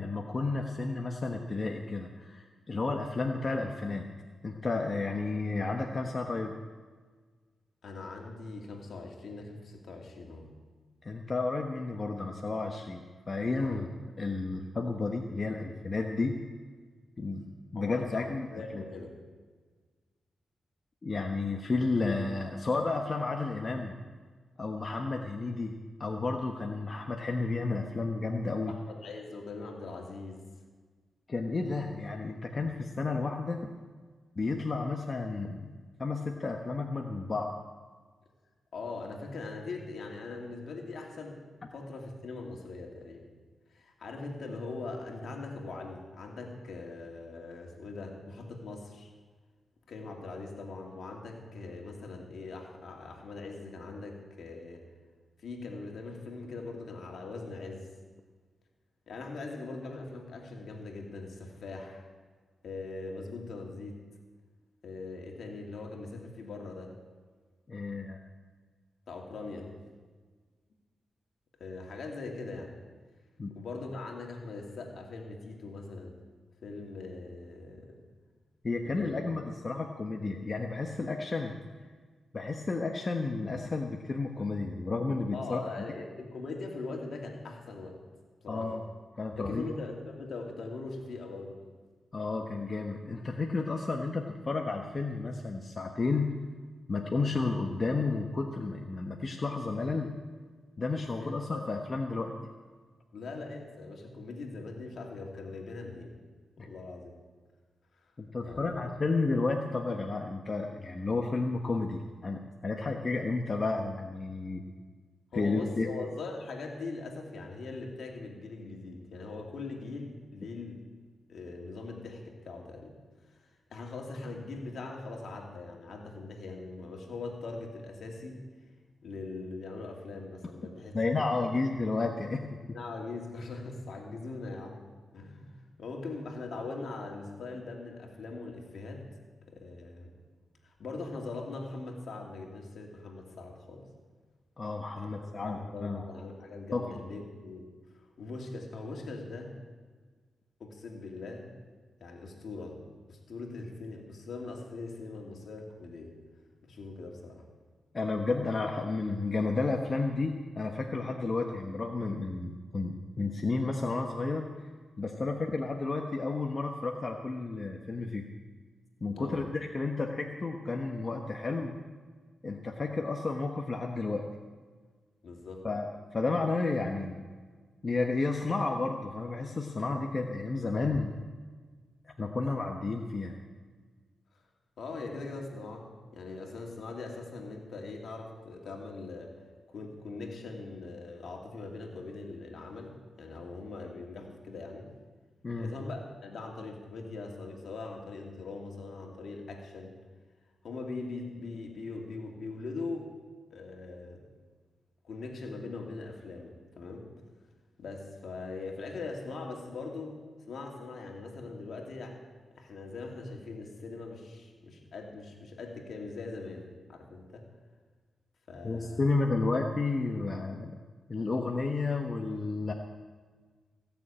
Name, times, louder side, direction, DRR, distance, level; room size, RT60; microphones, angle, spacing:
voice 1, 0.0-4.0 4.4-6.5 11.0-13.9 14.2-16.3 17.2-17.5 17.7-18.5 18.7-18.8 21.0-24.0 24.6-25.7 26.0-28.7 31.3-33.6 34.4-35.7 36.0-37.5 67.7-68.2 73.4-73.5 78.6-81.6 82.3-85.6 88.5-88.8 89.2-89.6 92.1-96.3 96.9-100.1 100.8-102.3 106.6-106.7 108.2-114.6 115.3-115.9 130.9-132.6 144.6-146.0 146.7-146.8 157.9-164.5 165.0-168.3 169.0-171.8 172.4-174.2 175.6-175.9 176.1-177.3 177.8-181.1 182.2-183.4 195.4-195.7 218.6-220.7 221.1-222.7, left 3 dB, 45° left, 2 dB, 1.2 m, -32 dB
voice 2, 7.8-10.5 13.6-13.8 17.7-19.2 28.7-30.4 38.7-41.4 41.7-43.3 43.7-49.1 49.9-54.9 55.4-57.9 59.1-62.1 62.6-64.0 64.8-66.9 69.1-69.7 71.6-72.7 73.6-76.2 76.6-77.9 78.8-79.2 85.3-88.0 88.4-88.7 89.4-91.6 101.0-101.7 103.1-106.2 106.6-107.1 108.4-108.7 115.3-120.8 121.3-122.9 123.7-128.4 129.0-131.0 132.7-134.8 135.1-139.1 139.5-140.1 140.6-143.8 144.9-147.7 148.2-149.5 150.6-151.5 152.0-152.8 153.1-156.2 156.7-157.5 169.1-169.5 175.2-175.6 184.8-189.3 189.7-192.9 193.2-194.9 195.6-200.0 200.6-203.1 203.5-204.2 205.0-207.1 207.8-210.2 210.5-212.2 212.6-217.4 218.5-219.0, left 3 dB, 75° left, 1 dB, 2.6 m, -41 dB
16.5 x 7.1 x 8.9 m, 1.5 s
cardioid pair, 55°, 0 cm